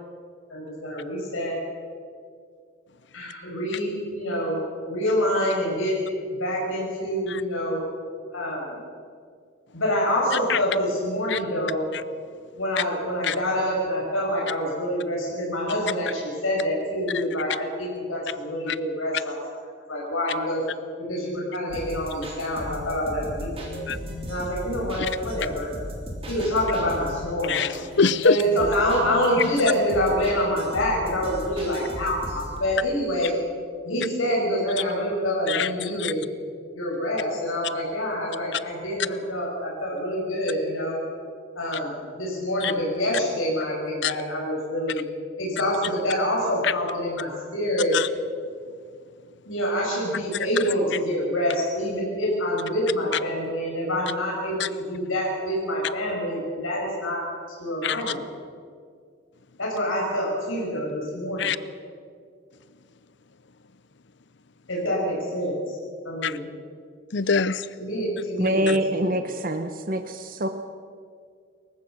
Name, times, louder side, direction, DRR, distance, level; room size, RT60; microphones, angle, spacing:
voice 1, 0.5-1.6 3.1-6.0 6.3-7.9 8.3-8.8 9.7-11.9 12.6-19.3 19.9-20.6 21.1-23.8 24.3-25.7 26.3-27.7 28.2-33.3 33.8-36.2 36.7-41.0 41.6-45.0 45.4-47.9 49.4-58.2 59.6-61.5 64.7-65.7 66.0-66.5 67.8-69.1, equal, 85° left, -3 dB, 6.5 m, -26 dB
sound 1, 21.7-32.6, equal, 30° right, 3.4 m, -36 dB
voice 2, 27.5-28.4 35.5-35.7 36.0-36.1 42.6-42.7 44.0-44.2 46.6-46.7 47.9-48.1 54.6-54.7 57.8-58.0 61.4-61.6 66.2-66.4 67.1-67.7 68.7-68.8, left 5 dB, 60° left, 17 dB, 0.6 m, -24 dB
voice 3, 68.4-70.5, right 1 dB, 45° right, 7 dB, 1.0 m, -25 dB
27.0 x 15.0 x 6.3 m, 2.1 s
head